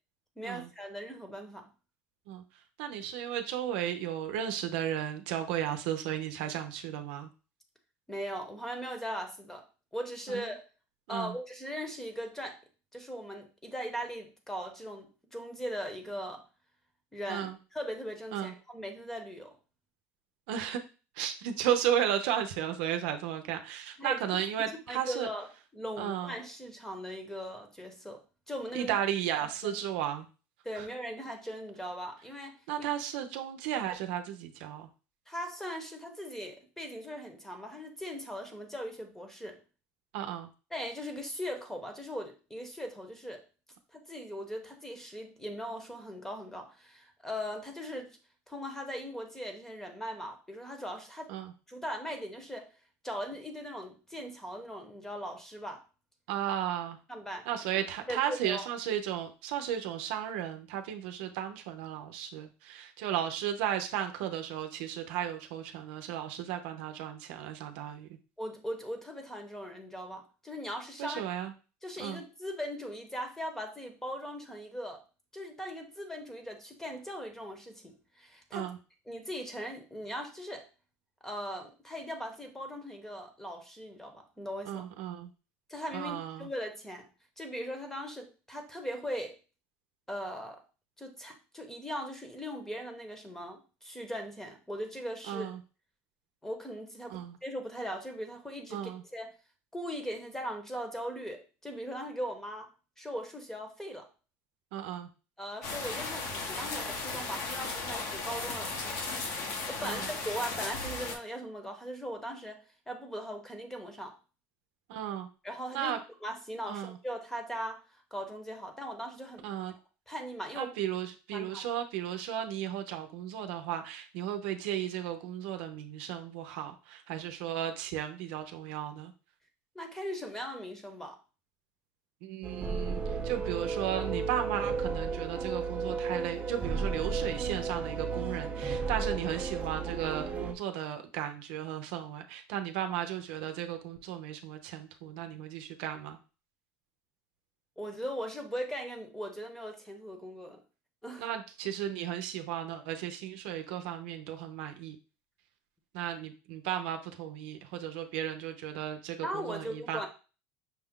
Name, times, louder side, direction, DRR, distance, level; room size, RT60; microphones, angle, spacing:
voice 1, 0.4-1.7 8.1-9.6 9.9-10.6 11.1-12.6 12.9-16.4 17.1-19.6 24.0-25.5 25.7-29.0 29.4-29.8 30.6-32.9 35.3-39.6 40.7-43.4 43.9-48.2 48.5-51.3 51.7-52.7 53.0-55.8 57.1-57.5 58.1-58.7 68.4-71.2 71.8-75.0 75.3-78.7 79.1-80.7 81.2-84.8 85.7-87.1 87.4-89.3 90.1-90.6 91.0-95.5 96.4-99.3 99.7-102.7 103.0-104.1 105.4-109.1 109.7-114.2 115.4-115.9 116.2-119.5 120.1-120.7 121.3-121.6 129.7-131.2 147.8-150.6 151.0-151.3 159.2-160.1, equal, 5° left, 5 dB, 1.0 m, -39 dB
voice 2, 2.8-7.3 10.3-10.5 11.1-11.3 17.3-17.5 18.3-18.5 20.5-20.8 21.2-25.3 26.0-26.4 28.7-30.3 30.8-30.9 32.7-34.9 40.1-40.5 51.3-51.5 56.3-57.0 57.5-68.2 71.0-71.5 72.0-72.2 78.5-78.8 84.7-85.3 85.9-86.5 95.3-95.6 97.1-97.4 98.7-99.0 104.7-105.1 109.8-110.1 114.9-115.3 115.7-116.0 116.7-117.0 119.4-119.7 120.6-129.1 132.2-146.2 151.2-155.0 155.9-160.0, right 10 dB, 85° right, 6 dB, 0.6 m, -34 dB
sound 1, 105.6-111.1, left 3 dB, 60° left, 1.2 m, -36 dB
sound 2, 132.4-140.5, right 5 dB, 25° right, 0.6 m, -33 dB
5.9 x 2.3 x 3.6 m, 0.33 s
supercardioid pair, 120°, 6 cm